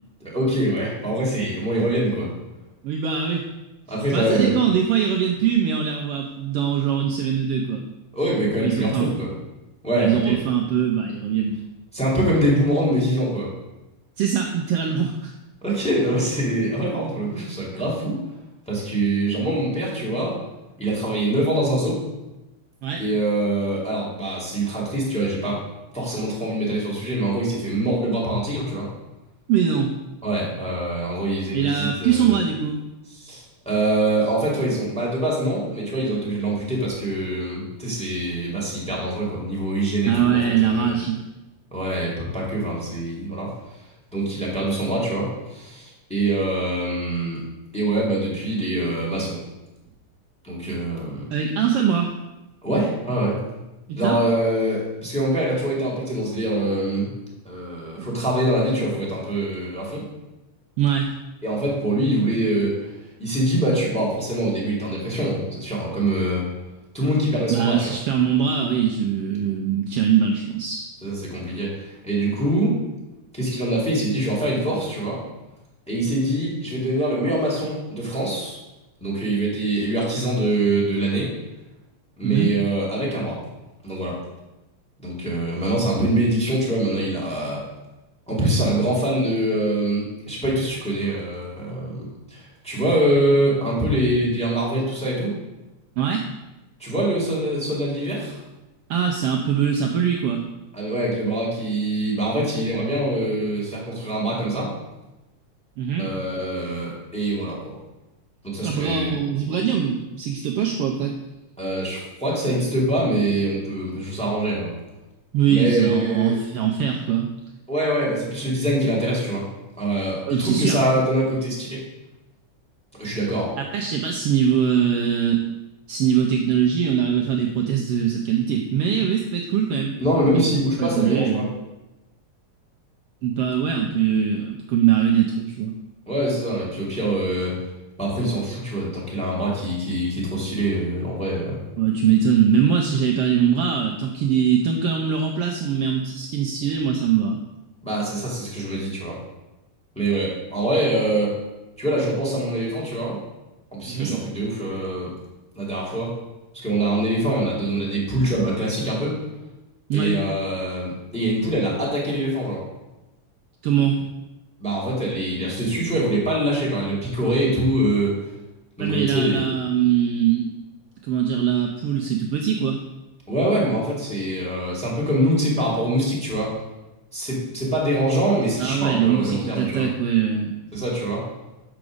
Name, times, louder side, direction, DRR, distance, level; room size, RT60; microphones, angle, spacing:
voice 1, 0.3-2.3 3.9-4.6 8.1-9.3 9.8-10.4 11.9-13.5 15.6-18.2 18.7-20.3 20.8-22.0 23.0-25.6 25.9-28.9 30.2-32.4 33.1-41.0 41.7-43.5 44.1-47.4 47.7-49.4 50.4-51.3 52.6-53.4 54.0-57.1 57.4-60.0 61.4-62.9 63.2-66.4 66.9-67.9 71.0-72.8 73.3-75.2 75.9-78.6 79.0-81.3 82.2-83.4 83.8-84.2 85.0-87.6 88.3-95.3 96.8-98.4 100.7-104.7 106.0-107.8 108.4-109.1 111.6-114.7 115.5-116.3 117.7-119.5 119.8-121.8 123.0-123.6 130.0-131.4 136.1-137.5 138.0-141.6 147.8-149.2 150.0-151.3 151.8-153.2 153.7-155.1 155.6-156.1 156.6-159.1 159.9-162.6 164.6-168.2 168.8-169.4 173.3-176.5 177.1-179.9 180.7-181.2, right 1 dB, ahead, -4 dB, 2.0 m, -24 dB
voice 2, 2.8-3.4 4.1-7.8 8.6-9.1 9.9-11.6 14.2-15.3 22.8-23.0 29.5-30.0 31.5-32.8 40.1-41.2 51.3-52.1 54.0-54.2 58.0-58.1 60.8-61.1 67.5-70.9 82.2-82.5 96.0-96.3 98.9-100.5 105.8-106.1 108.6-111.1 115.3-117.3 120.3-120.8 123.6-125.4 125.9-130.0 130.3-130.5 130.8-131.5 133.2-135.8 141.8-147.4 153.9-154.2 159.9-160.2 163.6-164.1 168.8-170.5 171.0-172.8 178.6-180.5, right 8 dB, 80° right, 1 dB, 1.3 m, -22 dB
6.2 x 6.0 x 6.4 m, 1.0 s
omnidirectional pair, 3.4 m